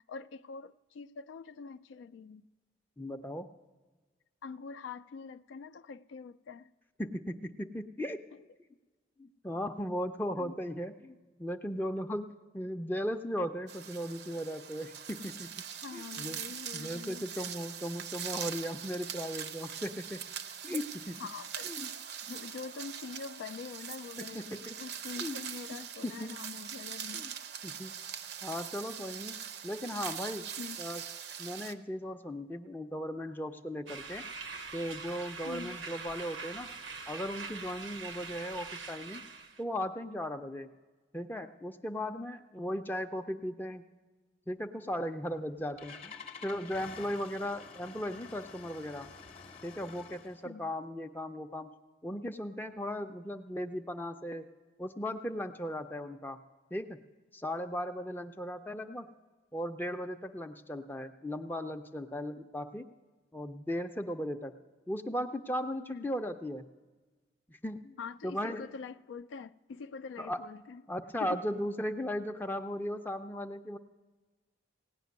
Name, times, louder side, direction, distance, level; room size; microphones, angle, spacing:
voice 1, 0.0-2.5 4.4-6.7 8.3-8.5 10.4-10.6 15.8-17.4 21.2-21.7 22.3-27.2 30.6-30.8 35.4-35.8 50.4-50.7 65.9-66.1 68.0-70.8 71.2-71.4, left 5 dB, 85° left, 0.3 m, -45 dB
voice 2, 3.0-3.5 7.0-8.2 9.2-12.3 12.5-15.5 15.9-16.4 16.7-20.2 20.6-21.2 21.7-21.9 22.3-22.4 24.2-24.8 25.2-25.4 26.0-26.3 27.1-27.3 27.6-27.9 28.4-29.4 29.6-30.5 30.8-31.0 31.4-34.2 34.7-36.7 37.1-39.2 39.6-40.7 41.1-43.8 44.5-46.1 46.4-49.1 49.6-51.7 52.0-54.4 54.8-56.4 56.7-57.0 57.3-59.1 59.5-62.9 63.3-64.5 64.9-66.7 67.5-68.0 68.2-68.7 70.2-70.4 70.9-73.8, equal, 10° left, 0.4 m, -37 dB
sound 1, 13.7-31.7, right 8 dB, 60° right, 0.5 m, -42 dB
sound 2, 33.9-39.6, right 4 dB, 90° right, 0.9 m, -43 dB
Engine starting, 45.3-50.4, left 5 dB, 35° left, 0.8 m, -49 dB
17.5 x 5.8 x 9.4 m
head